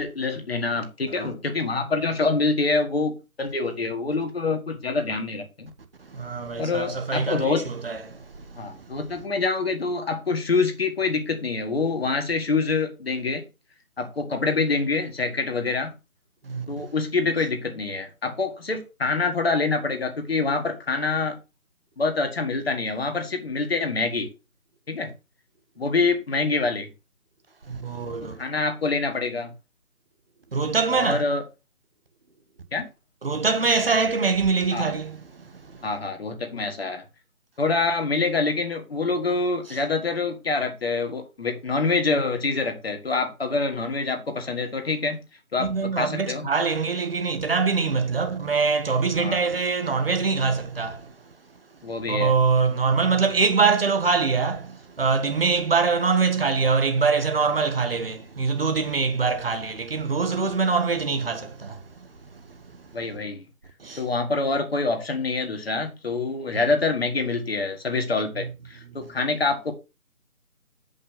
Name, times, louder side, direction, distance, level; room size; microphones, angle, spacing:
voice 1, 0.0-5.7 6.6-7.7 8.5-13.4 14.0-15.9 16.7-21.4 22.0-24.3 24.9-25.1 25.8-26.9 28.4-29.5 30.9-31.4 32.7-32.9 34.7-34.9 35.8-37.0 37.6-45.2 45.5-46.4 49.2-49.5 51.8-52.3 62.9-63.5 64.0-69.7, left 3 dB, 45° left, 1.8 m, -26 dB
voice 2, 6.0-8.6 16.4-16.8 27.7-28.4 30.5-31.2 33.2-35.7 45.6-51.1 52.1-61.8 62.3-62.4 63.8-64.0 66.5-66.6 68.4-68.5 68.9-69.1, right 4 dB, 40° right, 1.3 m, -24 dB
7.3 x 5.5 x 5.5 m
figure-of-eight pair, 160°, 43 cm